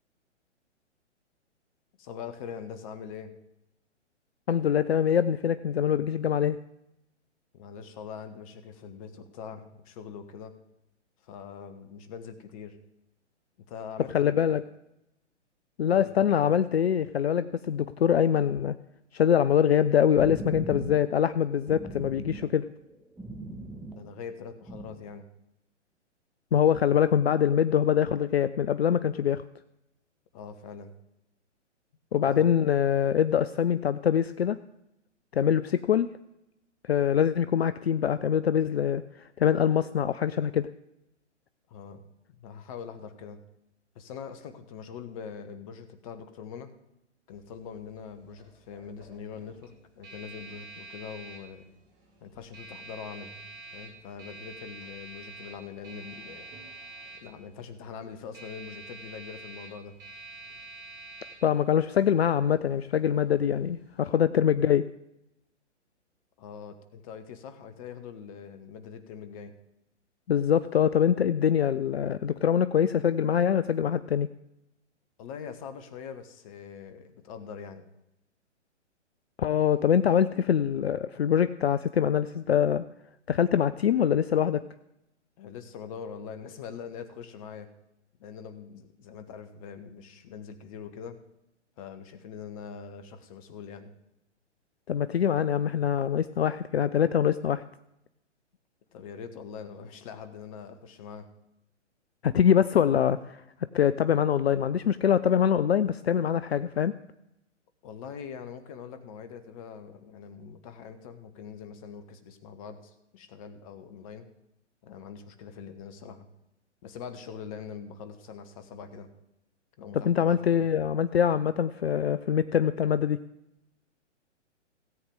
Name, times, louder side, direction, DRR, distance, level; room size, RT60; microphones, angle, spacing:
voice 1, 2.0-3.4 7.5-10.6 11.2-12.8 13.7-14.7 15.9-16.5 23.9-25.3 30.3-30.9 32.1-32.5 41.7-42.0 42.4-43.4 43.9-46.7 47.3-51.7 52.2-53.4 53.7-56.5 57.1-60.0 66.4-69.5 75.2-77.9 85.4-87.7 88.2-91.2 91.8-93.9 98.9-101.3 107.8-114.3 114.8-116.3 116.8-119.1 119.8-120.7, left 7 dB, 30° left, 9 dB, 1.0 m, -43 dB
voice 2, 4.5-6.6 14.1-14.6 15.8-18.8 19.1-22.7 26.5-29.4 32.1-34.6 35.3-36.1 36.8-40.7 61.4-64.8 70.3-74.3 79.4-82.8 83.3-84.6 94.9-97.6 102.2-103.4 103.7-106.9 120.1-123.2, left 9 dB, 60° left, 13 dB, 0.5 m, -24 dB
sound 1, 19.9-24.9, right 2 dB, ahead, 0.9 m, -40 dB
sound 2, 47.3-64.1, right 3 dB, 45° right, 4.8 m, -48 dB
17.0 x 8.4 x 3.7 m, 0.87 s
figure-of-eight pair, 120°, 36 cm